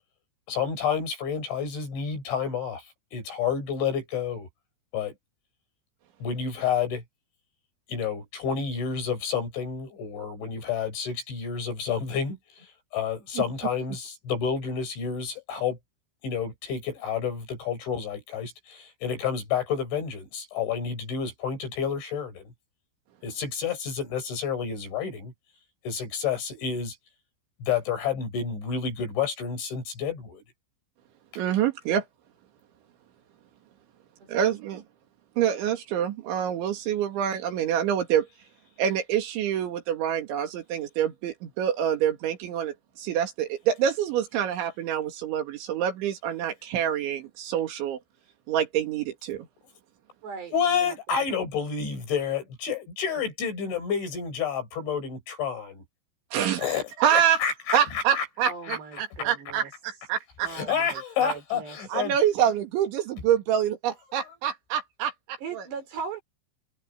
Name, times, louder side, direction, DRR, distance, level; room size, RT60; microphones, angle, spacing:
voice 1, 0.5-2.8 3.1-4.5 4.9-5.2 6.2-7.0 7.9-12.7 12.9-15.8 16.2-22.5 23.2-25.3 25.9-27.0 27.6-30.4 50.5-55.8 56.6-58.8 60.5-62.2, left 7 dB, 85° left, 8.7 m, -29 dB
voice 2, 31.4-32.1 34.3-34.8 35.4-38.3 38.8-48.0 48.5-49.5 56.3-57.4 57.7-60.5 61.9-65.1 65.5-65.6, right 9 dB, 80° right, 4.7 m, -26 dB
voice 3, 34.2-34.8 50.2-50.9 58.5-59.7 60.4-61.8 65.4-66.2, right 5 dB, 65° right, 7.1 m, -39 dB
open air
omnidirectional pair, 5.2 m